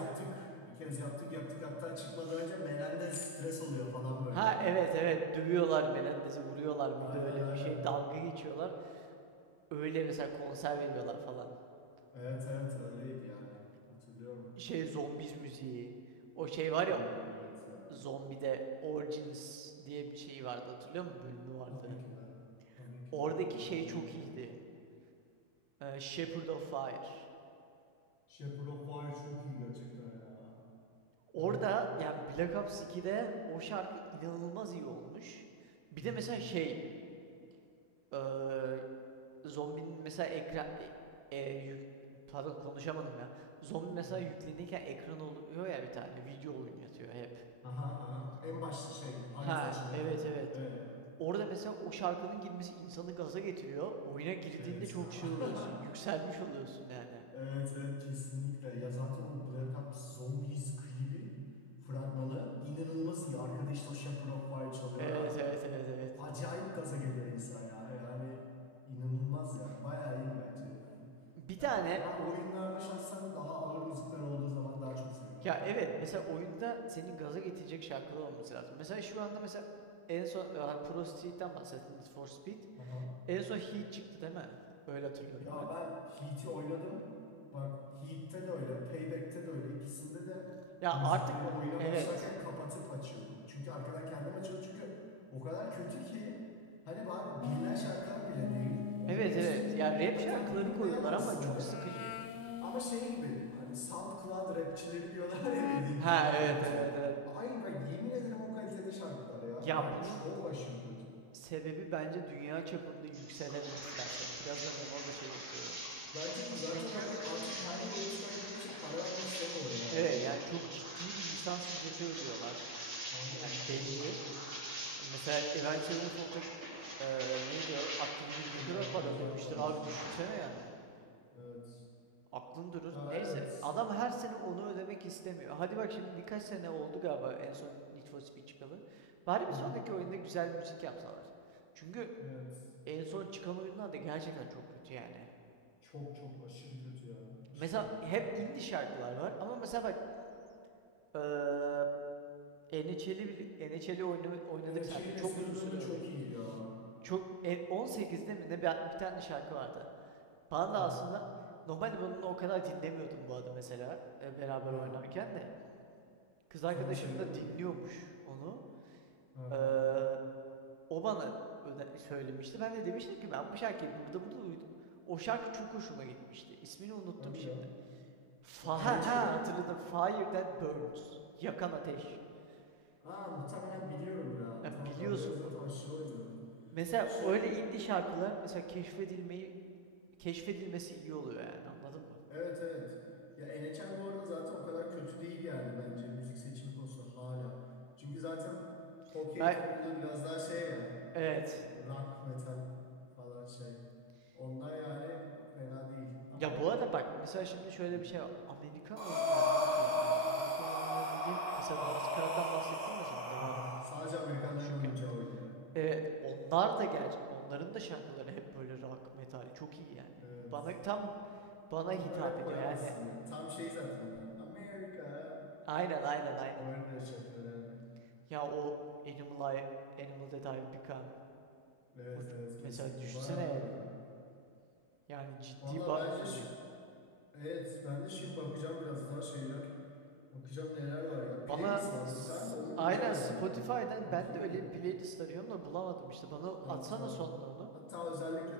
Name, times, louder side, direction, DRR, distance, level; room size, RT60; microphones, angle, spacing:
voice 1, 0.0-4.5 7.0-7.9 12.1-14.5 16.9-18.1 21.7-22.4 22.8-24.4 28.3-30.6 31.3-31.7 36.0-36.3 44.0-44.2 47.6-50.2 50.5-50.9 54.6-55.8 57.3-61.3 61.8-65.4 66.2-68.5 68.8-71.2 71.6-71.7 72.0-75.8 82.8-83.2 85.4-87.1 87.5-90.5 90.9-95.0 95.3-96.4 96.8-99.7 100.1-101.8 102.6-106.9 107.3-111.2 116.1-120.2 123.1-124.1 128.6-129.7 131.3-131.8 132.9-133.7 139.5-139.8 142.2-142.6 145.8-147.8 154.6-156.8 160.8-160.9 164.7-165.0 166.7-167.5 169.3-169.7 177.2-177.7 178.6-179.4 183.0-186.5 187.1-187.4 192.3-192.9 193.4-197.7 198.0-198.7 199.1-201.0 201.5-202.8 203.2-203.8 204.3-206.6 207.9-208.0 213.4-215.6 220.2-220.5 222.0-225.4 226.6-227.8 231.9-233.9 235.6-236.4 237.3-239.7 240.3-243.6 244.1-244.7 246.6-247.3 247.7-248.5, left 3 dB, 45° left, -3 dB, 1.6 m, -42 dB
voice 2, 4.3-9.1 9.7-11.5 14.6-15.9 16.4-17.0 17.9-22.0 23.1-24.5 25.8-27.3 31.3-35.4 35.9-36.7 38.1-38.8 39.4-40.9 41.3-41.8 42.3-47.4 49.4-50.5 51.2-55.5 55.8-57.2 65.0-66.1 71.4-72.3 75.4-79.6 80.1-82.6 82.8-82.9 83.3-84.6 84.9-85.7 90.8-91.2 91.8-92.1 99.1-102.2 106.0-107.1 109.6-110.2 111.3-115.8 116.7-117.1 119.9-122.7 123.3-124.1 125.0-126.5 127.0-130.7 132.3-138.3 138.6-141.2 141.8-142.1 142.9-145.3 147.5-149.9 151.1-151.9 152.7-155.9 157.0-159.9 160.5-161.2 161.7-165.5 166.5-168.6 169.5-170.2 170.9-171.3 171.6-174.6 175.1-177.5 178.4-182.2 184.6-185.5 186.7-189.5 190.2-192.2 199.4-199.6 201.1-201.7 206.4-213.6 214.4-214.9 215.7-221.1 221.7-222.9 225.7-226.7 228.3-228.7 229.0-229.6 230.0-231.2 232.1-232.2 232.6-233.7 235.1-236.4 241.5-241.8 242.1-242.3 242.8-247.7, right 7 dB, 80° right, 6 dB, 1.5 m, -38 dB
sound 1, 97.4-104.0 105.4-105.8, left 10 dB, 80° left, 2.4 m, -41 dB
sound 2, 113.1-128.9 129.3-130.6, right 1 dB, 45° right, 5.2 m, -44 dB
Breathing, 209.0-213.9, left 1 dB, 25° right, 3.5 m, -34 dB
19.0 x 9.7 x 5.6 m, 2.5 s
omnidirectional pair, 4.4 m